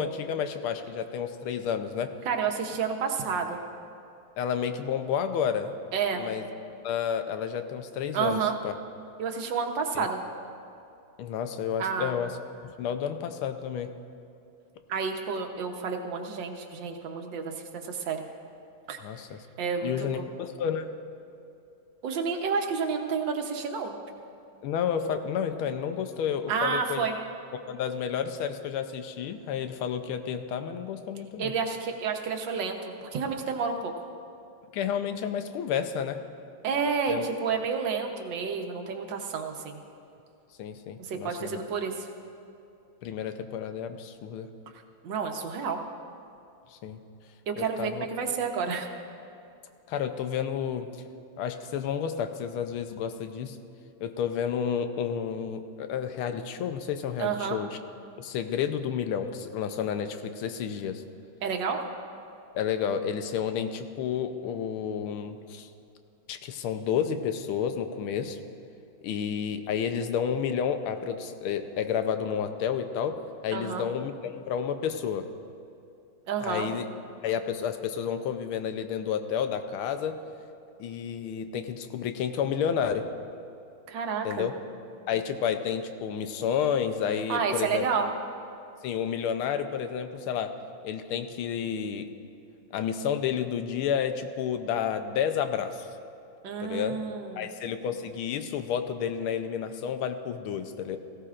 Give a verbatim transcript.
antiga, mas tipo, acho que já tem uns três anos, né? Cara, eu assisti ano passado. Ela meio que bombou agora. É. Mas uh, ela já tem uns três anos, Aham. pá. Eu assisti o ano passado. Nossa, eu acho que eu acho Ah, no final do ano passado também. aí, tipo, eu eu falei com um monte de gente, tipo, gente, pelo amor de Deus, assista essa série. Nossa. É E o muito Juninho bom. gostou, né? O Juninho, eu acho que o Juninho não terminou de assistir, não. Não, eu falo, não, então ele não gostou. Eu, eu falei Ah, com foi. ele, uma das melhores séries que eu já assisti. Aí ele falou que ia tentar, mas não gostou muito, não. Ele acha que, eu acho que ele achou lento, porque realmente demora um pouco. Porque realmente é mais conversa, né? É, É, tipo, é meio lento mesmo, não tem muita ação, assim. sim, sim. Não sei, pode Nossa, ter sido por isso. a primeira temporada é absurda. Não, é surreal. Sim. Eu Eu quero ver como é tava. que vai ser agora. Cara, eu tô vendo. Acho que vocês vão gostar, que vocês às vezes gostam disso. Eu tô vendo um, um é, reality show, não sei se é um reality show, Aham. O Segredo do Milhão, que lançou na Netflix esses dias. É legal? É legal. Eles se unem, tipo, o- acho que são doze pessoas no começo. E aí eles dão um milhão. A produ- é, é gravado num hotel e tal. Aí eles dão um Aham. milhão pra uma pessoa. Aí, Aham. aí a pessoa- as pessoas vão convivendo ali dentro do hotel, da casa. E tem que descobrir quem que é o milionário. Caraca. Entendeu? Aí, tipo, aí tem, tipo, missões. Aí, Ah, por isso é exemplo. legal. Sim, o milionário, por exemplo, sei lá, ele tem que. A missão dele do dia é tipo dar dez abraços, tá ligado? Aí Hum. se ele conseguir isso, o voto dele na eliminação vale por doze, tá ligado?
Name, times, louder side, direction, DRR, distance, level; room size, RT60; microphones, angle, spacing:
voice 1, 0.0-2.1 4.4-5.7 6.2-6.5 6.8-8.7 10.0-10.1 11.2-12.3 12.6-13.9 19.0-19.4 19.8-20.9 24.6-27.1 27.7-31.5 34.7-36.2 37.1-37.2 40.6-41.6 43.0-44.5 46.7-47.0 47.6-48.1 49.9-50.9 51.4-53.6 54.0-57.8 58.2-61.0 62.6-65.7 66.3-68.4 69.0-73.2 73.4-75.3 76.4-76.9 77.2-80.2 80.8-83.1 84.3-84.5 85.1-87.9 88.8-90.5 90.8-92.1 92.7-95.9 96.6-97.0 97.4-101.0, left 8 dB, 90° left, 8 dB, 1.6 m, -30 dB
voice 2, 2.3-3.6 5.9-6.2 8.1-8.5 9.2-10.2 11.8-12.1 14.9-18.2 18.9-19.0 19.6-20.3 22.0-23.9 26.5-27.2 31.4-33.9 36.6-39.8 41.0-42.1 45.0-45.8 47.5-48.9 57.2-57.6 61.4-61.8 73.5-73.9 76.3-76.7 83.9-84.5 87.3-88.1 96.4-97.5, right 5 dB, 65° right, 3 dB, 1.6 m, -30 dB
17.5 x 16.5 x 2.5 m, 2.6 s
omnidirectional pair, 2.3 m